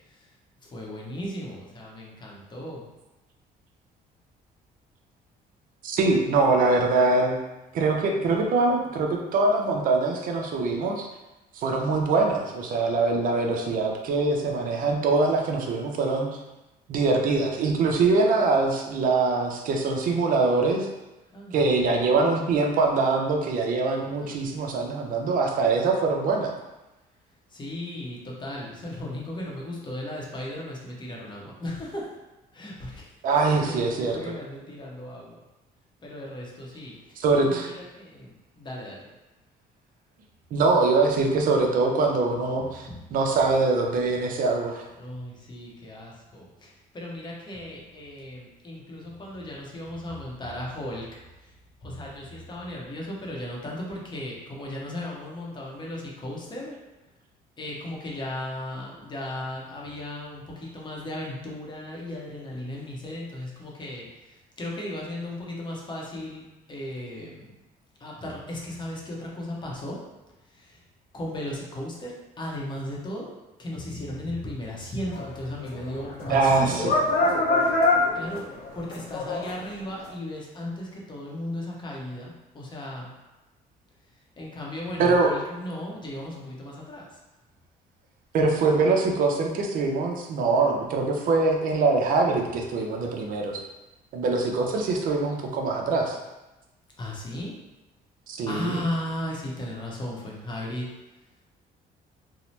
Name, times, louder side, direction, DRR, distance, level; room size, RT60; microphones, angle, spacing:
voice 1, 0.6-2.9 13.1-13.3 21.3-22.0 23.9-24.4 27.5-32.1 32.5-35.4 36.0-37.2 37.5-39.1 42.9-43.0 45.0-51.0 51.4-51.5 51.8-56.8 57.6-66.4 66.7-67.5 68.0-70.0 70.5-70.8 71.1-73.3 73.6-76.9 78.1-78.4 78.7-83.1 84.4-87.2 97.0-97.6 98.5-100.9, left 1 dB, 25° left, -3 dB, 0.7 m, -36 dB
voice 2, 5.8-7.4 7.7-11.1 11.5-16.3 16.9-20.9 21.5-26.5 33.2-34.2 37.2-37.7 40.5-44.8 76.3-76.9 85.0-85.3 88.3-93.6 94.1-96.2 98.3-98.8, right 3 dB, 55° right, 2 dB, 0.5 m, -23 dB
sound 1, 75.1-79.6 80.0-80.1, left 2 dB, 60° left, 0.6 m, -24 dB
2.7 x 2.0 x 3.1 m, 1.0 s
cardioid pair, 110°, 17 cm